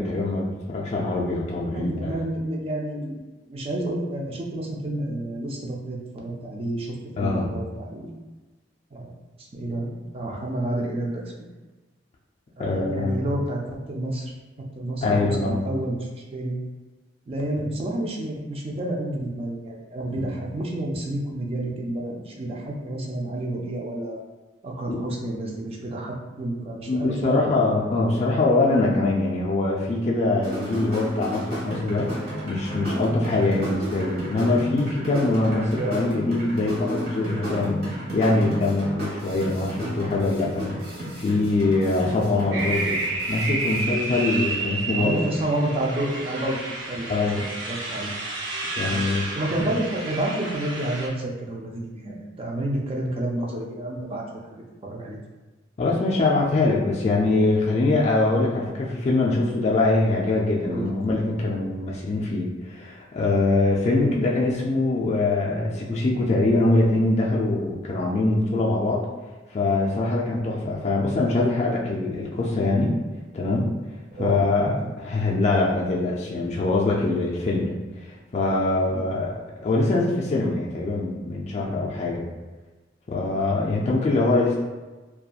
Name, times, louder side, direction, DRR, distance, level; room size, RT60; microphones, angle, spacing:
voice 1, 0.0-1.9 7.2-7.5 12.6-13.2 15.0-15.6 20.2-20.3 24.9-25.0 26.9-32.1 32.5-37.8 38.1-40.7 41.1-43.0 43.3-45.2 47.1-47.4 48.8-49.3 49.6-49.7 55.8-69.1 69.5-72.9 73.3-73.7 74.2-82.2 83.1-84.6, left 2 dB, 35° left, -4 dB, 0.3 m, -23 dB
voice 2, 1.7-3.2 3.5-8.2 8.9-9.1 9.4-11.5 12.6-14.3 14.7-16.6 17.3-24.2 24.6-27.5 35.7-35.9 44.9-47.3 47.7-48.1 48.8-49.0 49.3-54.2 54.5-55.2 60.6-60.9 74.1-74.4 74.8-74.9 78.9-79.1 83.8-83.9, right 1 dB, 30° right, -1 dB, 0.4 m, -30 dB
sound 1, 30.4-43.8, right 1 dB, 55° right, 1.1 m, -33 dB
sound 2, 42.5-51.1, right 3 dB, 90° right, 0.6 m, -30 dB
2.7 x 2.3 x 2.3 m, 1.2 s
head